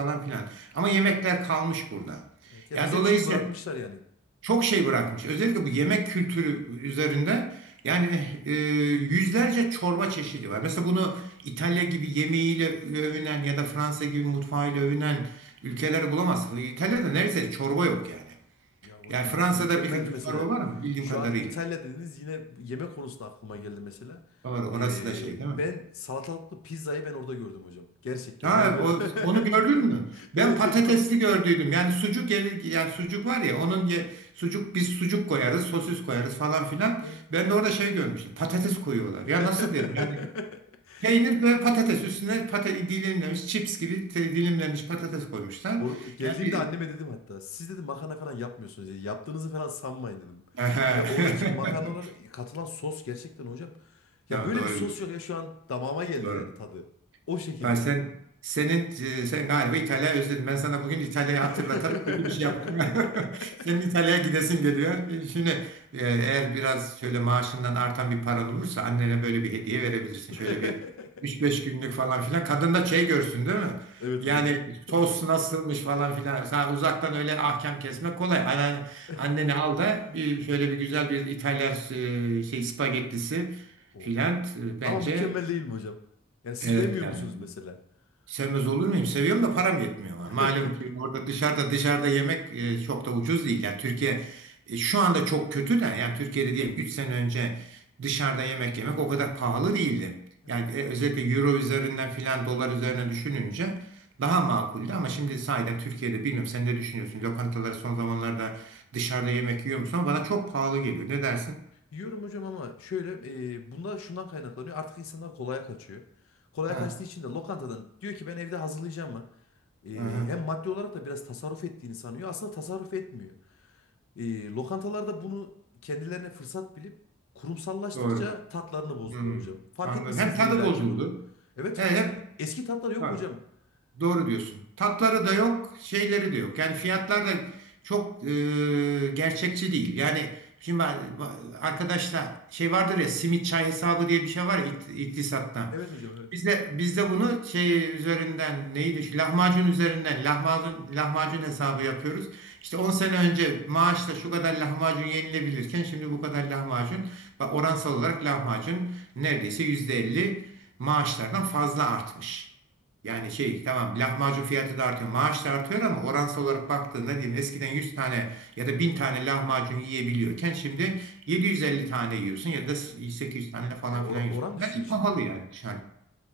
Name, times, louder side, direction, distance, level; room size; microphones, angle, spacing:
voice 1, 0.0-2.2 2.7-3.5 4.4-18.3 19.1-21.5 24.4-25.6 28.4-40.2 41.0-45.9 46.2-46.7 50.6-51.9 54.3-54.9 56.2-56.4 57.6-58.1 58.4-70.8 71.2-83.6 84.0-85.3 86.6-87.3 88.3-100.2 100.5-103.9 104.2-111.6 116.7-116.9 119.9-120.3 127.9-128.2 129.1-129.5 129.8-131.1 131.8-132.1 133.0-133.1 134.0-137.6 137.8-145.7 146.3-160.5 160.8-162.5 163.0-175.8, right 4 dB, 60° right, 0.4 m, -27 dB
voice 2, 2.5-4.0 18.8-20.5 21.0-24.2 24.7-29.8 30.4-31.0 37.0-37.2 39.4-41.1 45.8-50.4 50.9-53.8 54.3-56.9 57.3-57.8 61.4-63.3 70.3-71.3 74.0-74.6 74.9-75.2 79.1-79.2 83.9-84.3 84.8-86.0 86.4-87.8 90.2-90.9 100.4-100.6 111.9-116.0 116.5-119.3 119.8-123.3 124.2-125.5 125.8-126.9 127.4-131.0 131.6-131.8 132.1-133.4 145.7-146.3 167.4-167.6 173.9-175.2, left 4 dB, 80° left, 0.4 m, -35 dB
2.9 x 2.3 x 4.2 m
head